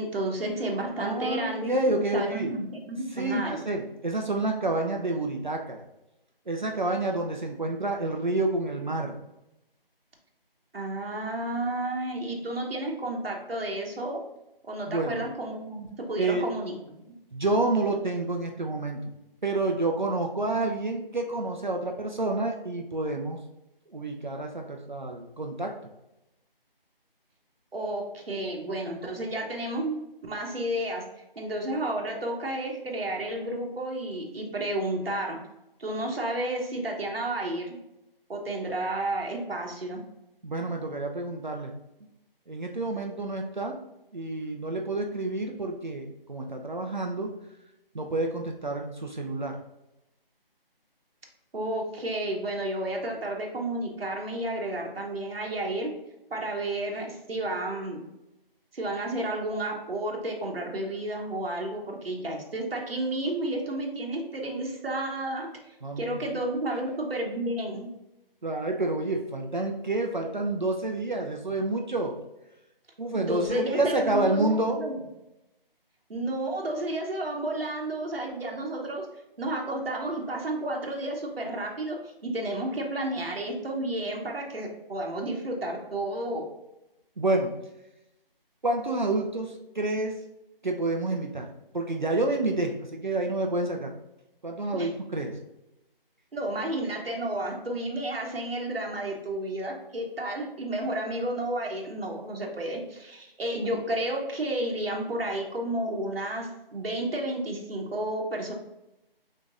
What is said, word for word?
Entonces es bastante Ah, ok, grande, ok, ok. ¿sabes? Es Sí, ya nacional. sé. Esas son las cabañas de Buritaca. Esa cabaña donde se encuentra el río con el mar. Ah, ¿y tú no tienes contacto de eso o no te acuerdas Bueno, cómo se pudieron eh, comunicar? yo no lo tengo en este momento, pero yo conozco a alguien que conoce a otra persona y podemos ubicar a esa persona al contacto. Ok, bueno, entonces ya tenemos más ideas. Entonces ahora toca es crear el grupo y, y preguntar. Tú no sabes si Tatiana va a ir o tendrá espacio. Bueno, me tocaría preguntarle. En este momento no está y no le puedo escribir porque como está trabajando, no puede contestar su celular. Ok, bueno, yo voy a tratar de comunicarme y agregar también a Yair para ver si van, si van a hacer algún aporte, comprar bebidas o algo, porque ya esto está aquí mismo y esto me tiene estresada. No, no, Quiero que no. todo salga súper bien. Ay, pero oye, ¿faltan qué? Faltan doce días, eso es mucho. Uf, en doce Doce días días se se acaba el mundo. van. No, doce días se van volando, o sea, ya nosotros nos acostamos y pasan cuatro días súper rápido y tenemos que planear esto bien para que podamos disfrutar todo. Bueno, ¿cuántos adultos crees que podemos invitar? Porque ya yo me invité, así que de ahí no me pueden sacar. ¿Cuántos adultos crees? No, imagínate, no vas tú y me hacen el drama de tu vida. ¿Qué tal? El mejor amigo no va a ir. No, no se puede. Eh, yo creo que irían por ahí como unas veinte, veinticinco personas.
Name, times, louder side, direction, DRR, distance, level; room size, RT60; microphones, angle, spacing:
voice 1, 0.0-3.6 10.7-14.2 14.7-17.0 27.7-30.0 30.3-31.0 31.4-35.4 35.8-37.7 38.3-40.0 51.5-55.9 56.3-58.0 58.7-65.5 66.0-67.9 73.1-74.9 76.1-79.1 79.4-86.5 94.7-94.9 96.3-108.5, right 1 dB, 85° right, 0 dB, 1.0 m, -31 dB
voice 2, 1.0-2.5 3.2-5.8 6.5-9.1 14.9-15.2 16.2-16.5 17.3-19.0 19.4-23.4 23.9-25.8 40.4-41.7 42.5-43.8 44.1-47.3 47.9-49.6 65.8-66.2 68.4-72.2 73.0-74.8 87.2-87.5 88.6-90.2 90.6-91.5 91.7-93.9 94.4-95.4, right 2 dB, 55° right, 2 dB, 0.5 m, -29 dB
3.7 x 3.6 x 2.5 m, 0.91 s
figure-of-eight pair, 180°, 29 cm